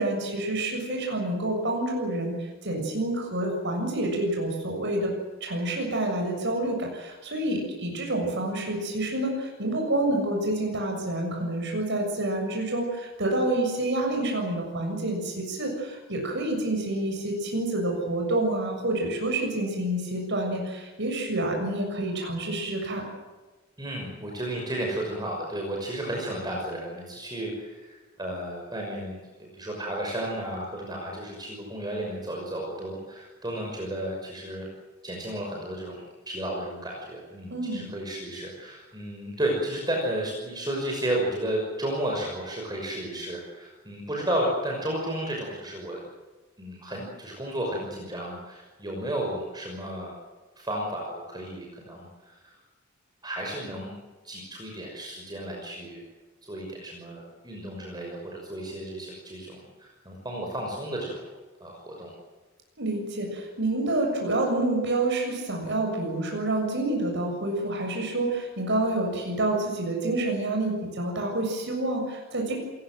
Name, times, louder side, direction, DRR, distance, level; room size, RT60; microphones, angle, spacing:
voice 1, 0.0-5.1 5.4-23.1 37.5-37.9 62.8-72.5, right 1 dB, 60° right, 2 dB, 7.0 m, -28 dB
voice 2, 23.8-34.7 35.0-46.0 46.6-50.1 50.6-52.6 53.2-54.0 54.2-56.0 56.4-61.2 61.6-62.1, right 1 dB, 20° right, -1 dB, 6.0 m, -33 dB
29.5 x 17.0 x 7.7 m, 1.2 s
head